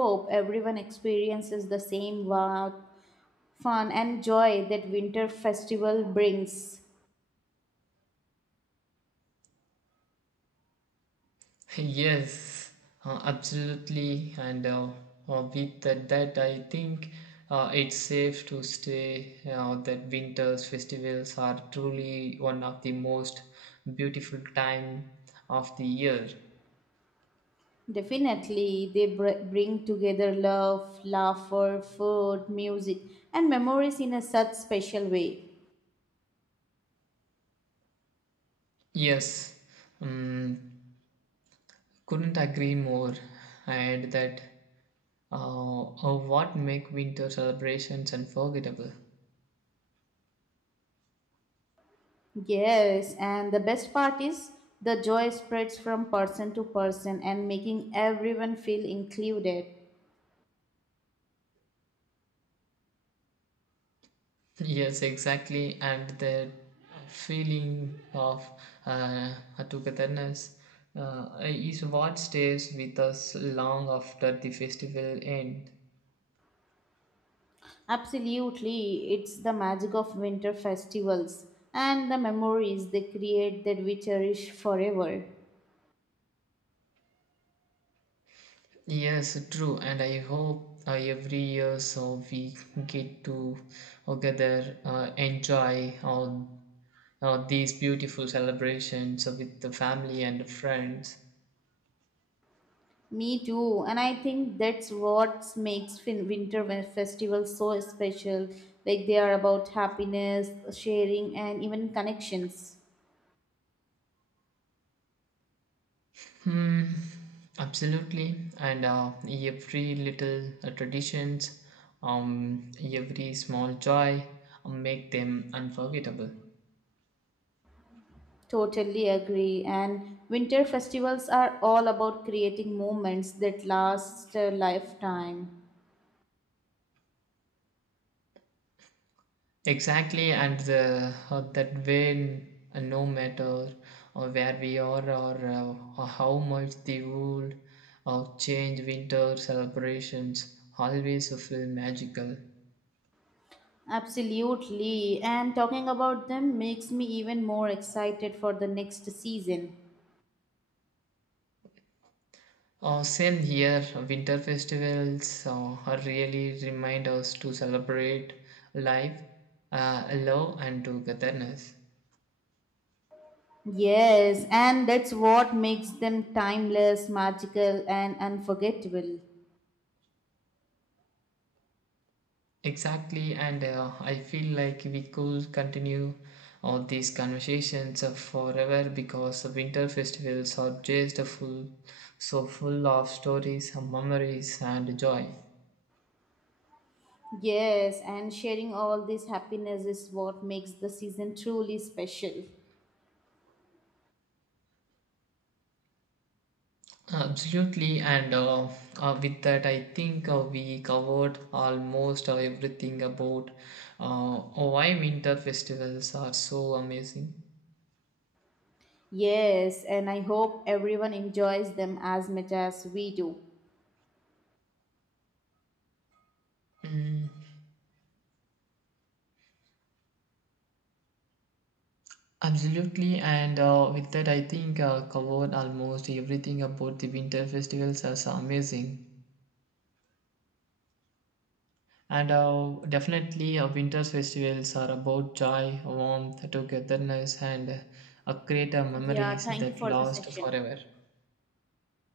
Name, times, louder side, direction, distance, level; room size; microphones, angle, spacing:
voice 1, 0.0-2.7 3.6-6.5 27.9-33.0 33.3-35.3 52.3-54.5 54.8-59.6 77.6-81.3 81.7-85.2 103.1-105.3 105.6-108.5 108.9-112.5 128.5-130.0 130.3-135.5 153.9-158.9 159.2-159.7 173.2-173.3 173.7-179.2 197.2-202.4 219.1-223.3 249.1-249.9, equal, ahead, 0.4 m, -28 dB
voice 2, 11.7-12.7 13.0-15.0 15.3-25.0 25.5-26.3 38.9-40.6 42.1-44.5 45.3-49.0 64.6-66.6 66.9-70.5 70.9-75.6 88.4-88.5 88.9-96.5 97.2-101.2 116.2-117.2 117.5-126.3 139.6-142.5 142.7-147.6 148.1-150.5 150.7-152.4 162.8-169.2 169.7-171.7 182.6-195.3 207.1-217.4 226.8-227.4 232.4-239.0 242.1-250.8, right 6 dB, 70° right, 0.4 m, -30 dB
12.5 x 5.0 x 3.7 m
head